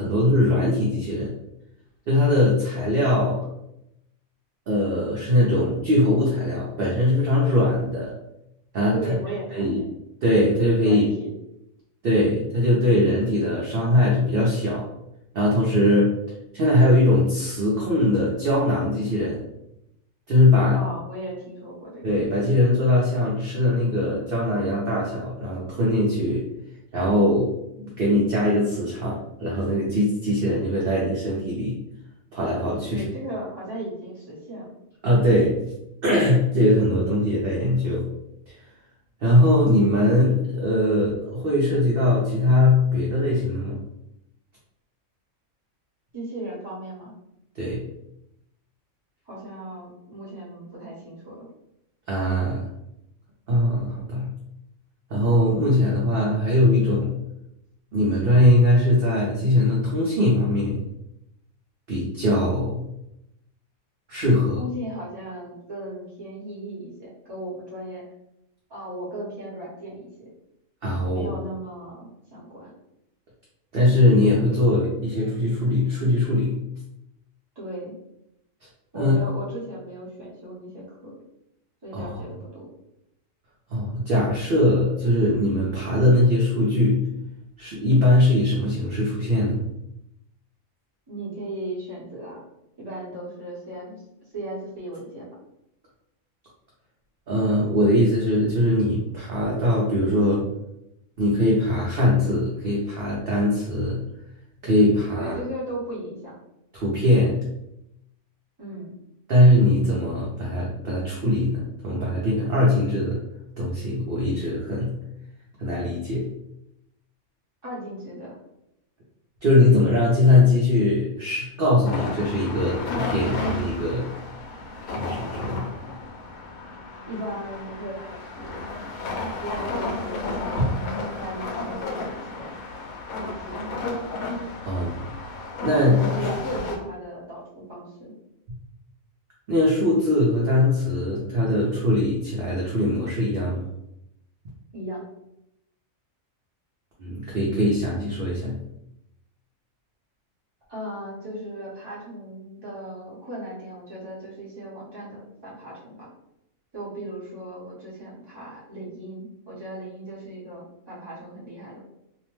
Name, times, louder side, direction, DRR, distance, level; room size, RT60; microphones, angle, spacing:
voice 1, 0.0-1.4 2.1-3.4 4.7-8.1 8.7-9.1 9.5-9.8 10.2-11.0 12.0-14.8 15.3-16.1 16.5-19.4 20.3-20.8 22.0-26.4 26.9-27.5 27.8-31.7 32.3-33.0 35.0-35.6 36.0-38.1 38.5-38.6 39.2-43.8 47.6-47.9 52.1-52.6 53.5-54.3 55.1-57.2 57.9-60.8 61.9-62.9 64.1-64.6 70.8-71.3 73.7-76.6 78.9-79.2 81.9-82.1 83.7-87.1 87.6-89.6 97.3-100.5 101.2-104.0 104.6-105.3 106.7-107.4 109.3-113.2 113.6-115.0 115.6-116.3 119.4-124.1 125.0-125.7 134.6-135.0 135.6-136.1 138.5-138.6 139.5-143.7 147.0-148.6, left 1 dB, 55° right, -5 dB, 0.7 m, -21 dB
voice 2, 8.9-9.9 10.8-11.3 20.7-22.0 32.9-34.7 46.1-47.1 49.3-51.5 64.6-68.1 68.7-70.3 71.1-72.7 77.5-77.9 78.9-81.1 81.8-82.7 91.1-92.4 92.8-94.0 94.3-95.4 105.1-106.3 108.6-108.9 117.6-118.4 127.1-129.1 129.4-130.7 131.2-132.5 133.1-133.6 136.0-138.1 144.7-145.0 150.7-156.1 156.7-161.8, right 1 dB, 20° right, -7 dB, 0.8 m, -36 dB
sound 1, 121.9-136.8, left 2 dB, 90° left, 1.1 m, -32 dB
2.8 x 2.0 x 3.0 m, 0.83 s
omnidirectional pair, 1.4 m